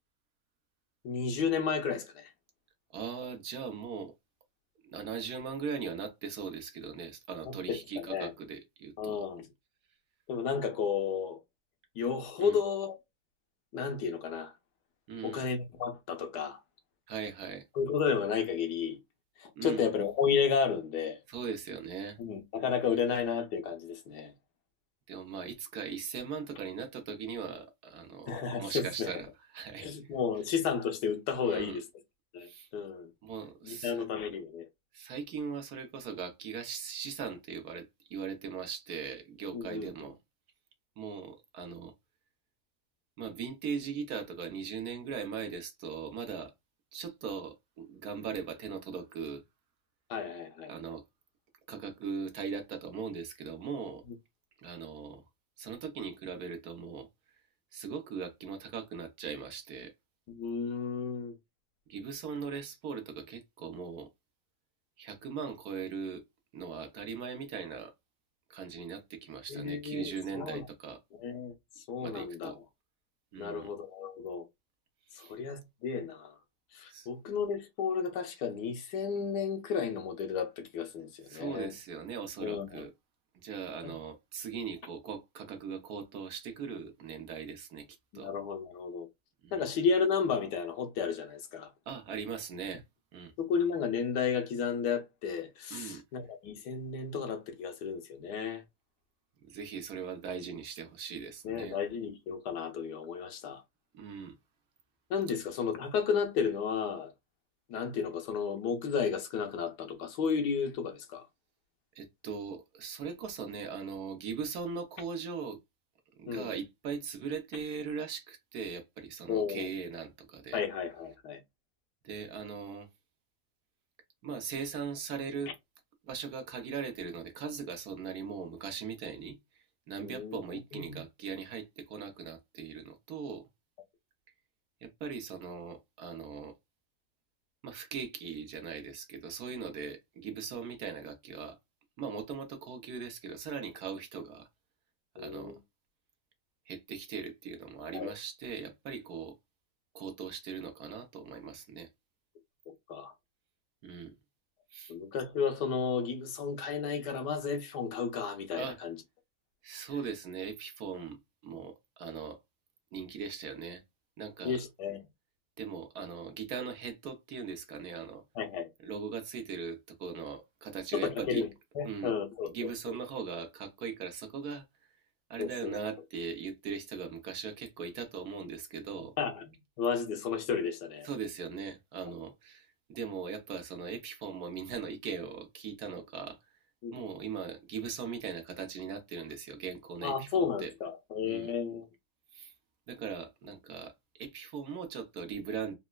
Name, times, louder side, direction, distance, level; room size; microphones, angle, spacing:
voice 1, 1.0-2.3 7.4-8.3 9.0-9.5 10.3-11.4 12.0-13.0 13.7-14.5 15.2-16.6 17.8-19.0 19.4-21.2 22.2-24.3 28.3-29.2 29.8-31.8 32.3-33.1 33.6-34.7 39.5-39.9 50.1-50.7 60.3-61.3 69.5-70.6 71.2-71.5 71.9-72.5 73.4-74.5 75.2-76.3 76.7-81.7 82.4-82.9 83.8-84.0 88.1-89.1 89.5-91.7 93.4-98.6 101.4-103.6 105.1-107.1 107.7-111.3 116.3-116.5 119.3-119.7 120.5-121.4 130.0-131.0 145.2-145.6 147.9-148.1 152.9-153.1 154.9-159.0 164.4-165.0 168.4-168.7 170.9-171.5 171.7-172.5 172.9-173.0 175.4-175.7 179.2-179.5 179.8-181.1 186.8-186.9 190.0-191.9, left 6 dB, 85° left, 1.4 m, -33 dB
voice 2, 2.9-4.1 4.8-9.2 12.4-12.6 15.1-15.4 17.1-17.6 19.6-19.8 21.3-22.2 22.8-23.0 25.1-29.3 29.5-29.9 31.4-31.8 32.4-32.7 33.2-34.0 34.9-40.2 41.0-41.9 43.2-46.5 46.9-49.4 50.7-51.0 51.7-54.0 54.6-55.2 55.6-57.1 57.7-59.9 61.9-64.1 65.0-66.2 66.5-67.9 68.5-71.0 72.0-72.6 73.3-73.7 75.1-75.3 76.9-77.1 81.3-82.9 83.4-87.9 88.1-88.3 89.4-89.6 91.9-92.8 93.1-93.3 95.7-96.0 99.5-101.8 103.9-104.3 112.0-115.6 116.2-120.6 122.0-122.9 124.2-125.5 126.1-129.4 129.9-133.4 134.8-136.5 137.6-141.6 142.0-144.5 145.1-145.6 146.7-149.4 149.9-151.9 153.8-154.1 154.7-154.9 158.6-158.8 159.6-161.2 161.4-162.4 162.9-163.8 164.2-164.6 165.6-168.2 168.8-171.4 171.8-172.1 172.4-174.6 175.3-179.1 181.0-186.4 186.9-190.7 191.2-191.5 192.3-192.5 192.9-193.9 194.2-195.8, right 6 dB, 70° right, 1.3 m, -40 dB
4.1 x 2.1 x 2.3 m
omnidirectional pair, 1.7 m